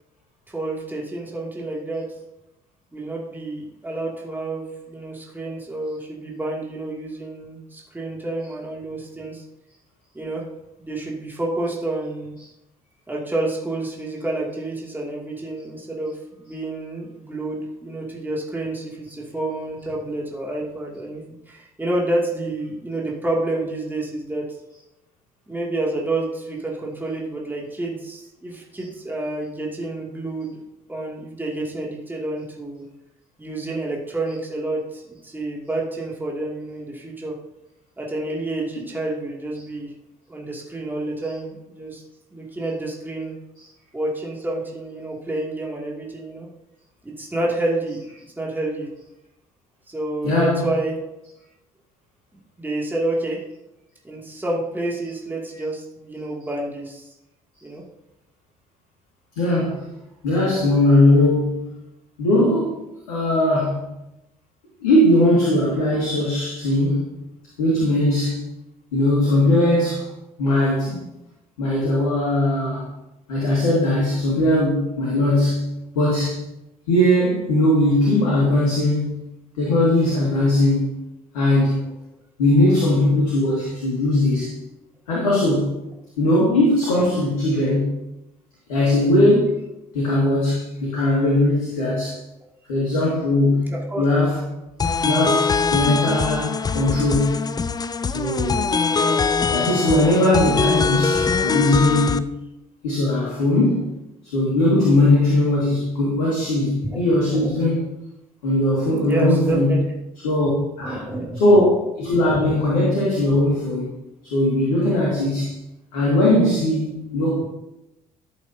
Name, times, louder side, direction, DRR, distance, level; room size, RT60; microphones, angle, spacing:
voice 1, 0.5-2.1 2.9-9.4 10.1-10.4 10.8-12.3 13.1-24.5 25.5-30.6 30.9-32.8 33.4-37.3 38.0-39.9 40.3-42.0 42.3-43.3 43.9-46.5 47.0-48.0 48.4-48.9 49.9-51.0 52.6-53.4 54.0-57.1 57.6-57.8 93.7-94.0 98.9-99.3 106.8-107.5 109.1-110.0 110.8-111.6 117.4-117.5, right 2 dB, 10° right, -3 dB, 2.6 m, -29 dB
voice 2, 50.2-50.8 59.4-59.9 60.2-61.6 62.2-62.8 63.1-63.8 64.8-67.2 67.6-68.5 68.9-70.1 70.4-71.0 71.6-72.8 73.3-76.4 76.9-79.2 79.6-80.9 81.3-81.8 82.4-84.6 85.1-85.8 86.2-88.0 88.7-89.7 89.9-92.2 92.7-94.5 95.0-97.5 98.1-98.7 99.5-102.3 102.8-103.9 104.2-107.9 108.4-109.8 110.2-110.5 110.8-111.1 111.3-113.9 114.2-115.6 115.9-117.5, left 1 dB, 75° left, -5 dB, 2.3 m, -19 dB
sound 1, 94.8-102.2, left 5 dB, 20° left, 0.5 m, -22 dB
14.0 x 8.1 x 2.8 m, 0.91 s
figure-of-eight pair, 50°, 19 cm